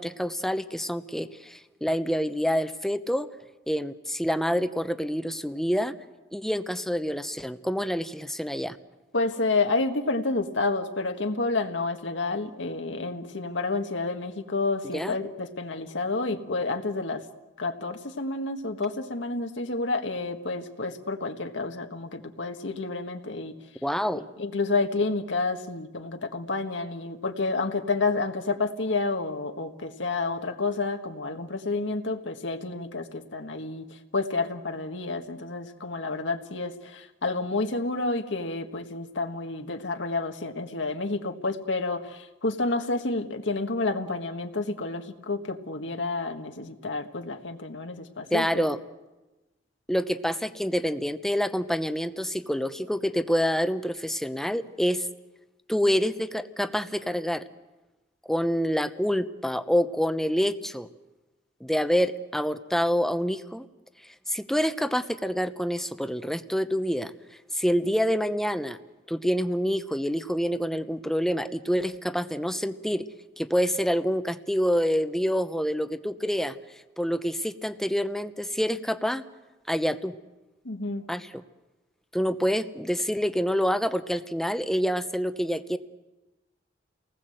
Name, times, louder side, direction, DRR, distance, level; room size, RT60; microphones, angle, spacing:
voice 1, 0.0-3.3 3.7-5.9 6.3-8.8 14.9-15.2 23.8-24.3 48.3-48.8 49.9-55.1 55.7-57.4 58.2-60.9 61.6-63.7 64.3-67.1 67.5-68.8 69.1-73.0 73.4-76.6 77.0-79.2 79.7-80.1 81.1-81.4 82.1-85.8, equal, ahead, 10 dB, 0.9 m, -27 dB
voice 2, 9.1-17.2 17.6-23.6 24.1-48.7 80.6-81.0, left 3 dB, 80° left, 5 dB, 1.6 m, -29 dB
29.5 x 19.5 x 7.9 m, 1.1 s
head